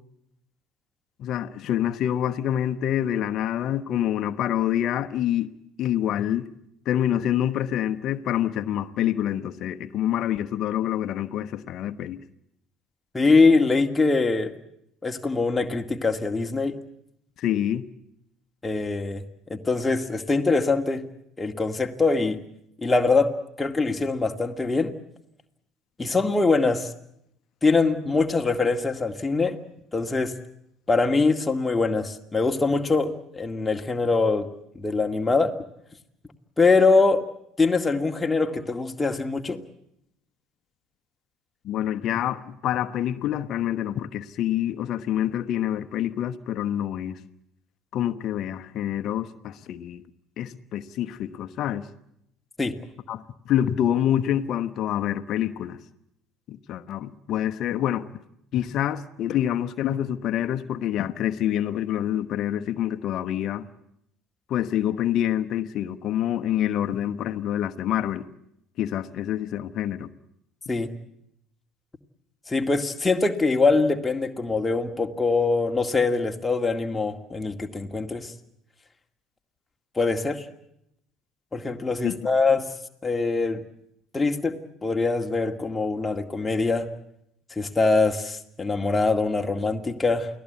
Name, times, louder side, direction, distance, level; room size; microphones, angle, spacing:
voice 1, 1.2-5.5 5.8-6.5 6.9-12.2 17.4-17.8 41.6-47.2 47.9-50.0 50.4-51.9 53.1-55.8 56.5-58.1 58.5-63.7 64.5-68.3 68.8-70.1 82.0-82.2, left 11 dB, 50° left, 1.2 m, -26 dB
voice 2, 13.1-14.5 15.0-16.8 18.6-19.2 19.5-21.0 21.4-22.4 22.8-23.3 23.6-24.9 26.0-26.9 27.6-29.6 29.9-30.3 30.9-34.5 34.7-35.5 36.6-37.2 37.6-39.6 52.6-52.7 70.7-70.9 72.5-78.3 80.0-80.4 81.5-82.7 83.0-83.6 84.1-84.6 84.8-86.9 87.6-90.3, left 3 dB, 15° left, 2.1 m, -23 dB
29.0 x 18.5 x 8.2 m
figure-of-eight pair, 60°, 0 cm